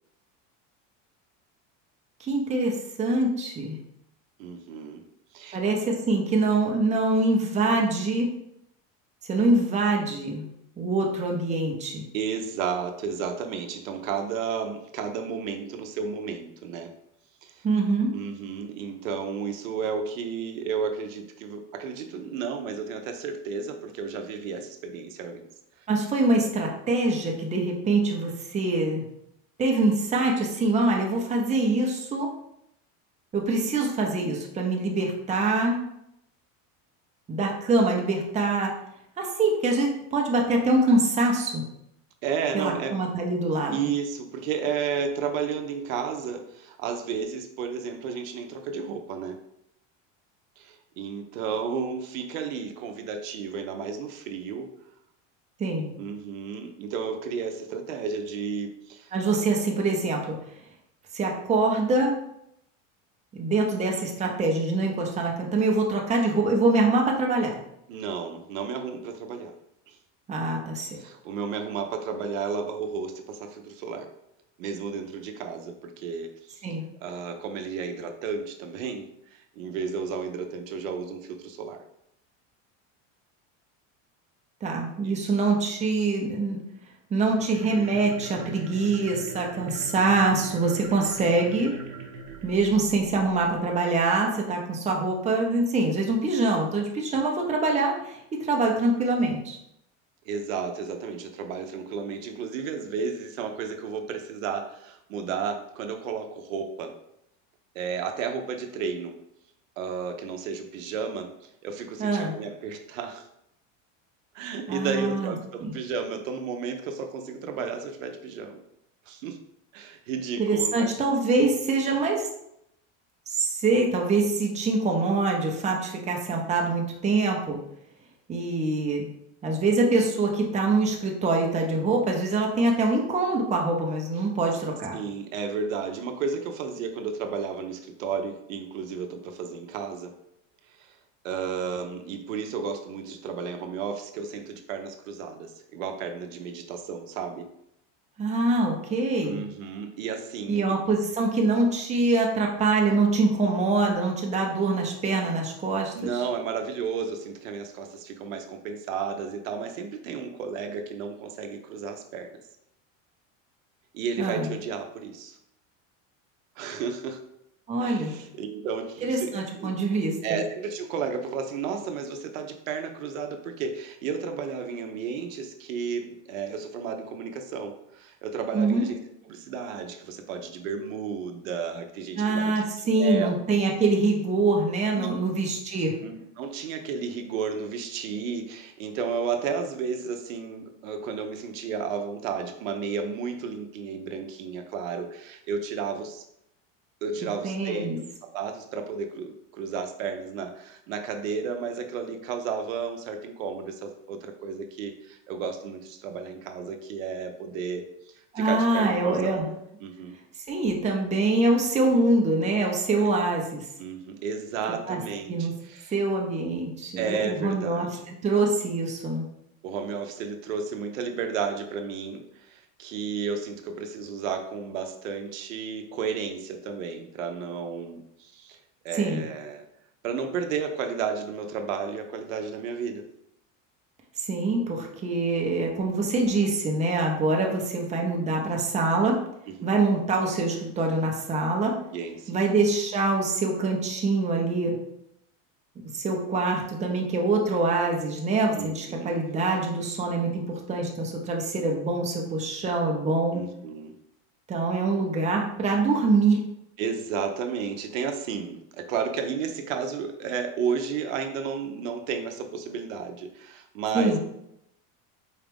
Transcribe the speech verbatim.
Que interessante. Parece assim que não não invade você não invade o outro ambiente. Exato, exatamente. Então cada cada momento no seu momento, né. Uhum. Uhum. Então isso é o que eu acredito que vo acredito não, mas eu tenho até certeza, porque eu já vivi essa experiência antes. Mas foi uma estratégia que de repente você teve um insight, assim: "Olha, eu vou fazer isso, eu preciso fazer isso para me libertar" "da cama, libertar" assim, porque a gente pode bater até um cansaço, É, não, pela é cama estar ali do lado. isso, porque, eh, trabalhando em casa, às vezes, por exemplo, a gente nem troca de roupa, né. Então fica ali convidativo, ainda mais no frio. Sim. Uhum. Então eu criei essa estratégia de Mas você, assim, por exemplo, você acorda dentro dessa estratégia de não encostar na cama, também eu vou trocar de roupa, eu vou me arrumar para trabalhar. Não, não me arrumo para trabalhar. Ah, tá certo. O meu me arrumar para trabalhar é lavar o rosto e passar filtro solar, mesmo dentro de casa, porque, Sim. hã, como ele é hidratante também, em vez de eu usar o hidratante, eu já uso um filtro solar. Tá, isso não te não te remete à preguiça, a cansaço, você consegue, mesmo sem se arrumar para trabalhar, você está com sua roupa, assim, às vezes um pijama, estou de pijama, vou trabalhar e trabalho tranquilamente. Exato, exatamente, eu trabalho tranquilamente, inclusive, às vezes, isso é uma coisa que eu vou precisar mudar, quando eu coloco roupa, eh, até a roupa de treino, hã, que não seja o pijama, eu fico sentindo me Hã. apertar. E daí eu Ah, troco pelo sim. pijama, eu estou num momento que eu só consigo trabalhar se eu estiver de pijama. Ridículo, né. Interessante, talvez seja mais sei, talvez se te incomode o fato de ficar sentado muito tempo, e às vezes a pessoa que está num escritório e está de roupa, às vezes ela tem até um incômodo com a roupa, mas não pode trocar. Sim, é verdade. Uma coisa que eu fazia quando eu trabalhava no escritório, e inclusive eu estou para fazer em casa, hã, e por isso eu gosto muito de trabalhar em home office, que eu sento de pernas cruzadas, igual a perna de meditação, sabe. Ah, ok. Uhum. E E assim é uma posição que não te atrapalha, não te incomoda, não te dá dor nas pernas, nas costas? Não, é maravilhoso, eu sinto que as minhas costas ficam mais compensadas e tal, mas sempre tem um colega que não consegue cruzar as pernas. E ele vai te Hã. odiar por isso. Olha, Então, tipo, se interessante o ponto de é, vista. sempre tinha um colega para falar assim: "Nossa, mas você está de perna cruzada, por quê?". E eu trabalhava em ambientes que, eh, eu sou formado em comunicação, eu trabalhava em agência Uhum. de publicidade, que você pode ir de bermuda, que tem gente que vai de Ah, sim, chinelo. não tem aquele rigor, né, no no vestir. Não tinha aquele rigor no vestir, então eu até às vezes, assim, hã, quando eu me sentia à vontade com uma meia muito limpinha e branquinha, claro, eu tirava os eu O tirava os tênis, os tênis. sapatos para poder cru cruzar as pernas na na cadeira, mas aquilo ali causava um certo incômodo, essa outra coisa que eu gosto muito de trabalhar em casa, que é poder ficar de perna Ah, é o cruzada. é Uhum. sim, e também é o seu mundo, né, é o seu oásis. Uhum, Você está, assim, no exatamente. seu ambiente, É o home office verdade. trouxe isso. O home office ele trouxe muita liberdade para mim, que eu sinto que eu preciso usar com bastante coerência também, para não, Sim. eh, para não perder a qualidade do meu trabalho e a qualidade da minha vida. Sim, porque é como você disse, né, agora você vai mudar para a sala, vai Uhum. montar o seu escritório na sala, E aí vai sim. deixar o seu cantinho ali, o seu quarto também, que é outro oásis, né, você diz que a Uhum. qualidade do sono é muito importante, então o seu travesseiro é bom, o seu colchão é bom. Uhum. Então é um lugar para dormir. Exatamente. Tem assim, é claro que aí nesse caso, eh, hoje ainda não não tenho essa possibilidade, mas Sim.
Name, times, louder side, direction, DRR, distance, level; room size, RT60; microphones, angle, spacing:
voice 1, 2.2-3.8 5.5-8.3 9.2-10.5 10.8-12.0 17.6-18.1 25.9-29.0 29.6-32.3 33.3-35.8 37.3-38.7 39.2-41.6 42.5-43.8 55.6-55.9 59.1-60.4 61.1-62.2 63.4-67.6 70.3-71.0 76.6-76.8 84.6-86.7 87.1-91.8 92.4-99.6 112.0-112.3 114.7-115.3 115.6-115.7 120.4-122.3 123.3-127.6 128.3-129.1 129.4-135.0 148.2-149.4 150.5-156.2 164.2-164.5 167.7-168.1 169.0-170.2 178.5-178.8 182.2-186.0 197.4-198.0 208.3-209.5 210.5-213.7 214.9-215.0 215.3-215.5 215.9-219.2 229.0-229.2 234.2-239.2 239.6-241.8 242.3-244.8 245.9-253.4 254.5-256.4 263.9-264.2, right 2 dB, 20° right, 0 dB, 0.7 m, -24 dB
voice 2, 4.4-5.0 5.3-5.6 12.1-16.9 17.4-17.7 18.1-25.4 25.8-25.9 42.2-43.0 43.7-49.4 50.6-54.7 56.0-59.1 67.9-69.5 69.9-70.0 71.0-74.1 74.6-76.6 77.0-81.8 85.0-85.3 97.1-97.2 100.3-107.0 107.7-109.2 109.8-113.3 114.3-118.6 119.1-119.4 119.7-120.9 134.9-140.1 140.8-141.0 141.2-147.5 149.2-150.6 155.9-162.4 163.9-165.4 166.6-167.2 167.8-169.7 170.2-179.0 179.2-182.6 182.9-183.3 184.9-185.2 186.0-196.2 197.0-207.9 208.1-209.5 209.8-210.1 212.9-213.0 213.8-215.9 217.0-218.1 219.6-228.6 228.8-229.6 230.0-233.0 239.5-239.8 241.9-242.4 248.5-249.2 253.3-253.9 256.8-264.2, right 6 dB, 90° right, 5 dB, 0.6 m, -32 dB
sound 1, 87.2-93.5, right 4 dB, 50° right, 0.9 m, -41 dB
4.3 x 2.4 x 3.4 m, 0.78 s
supercardioid pair, 120°, 38 cm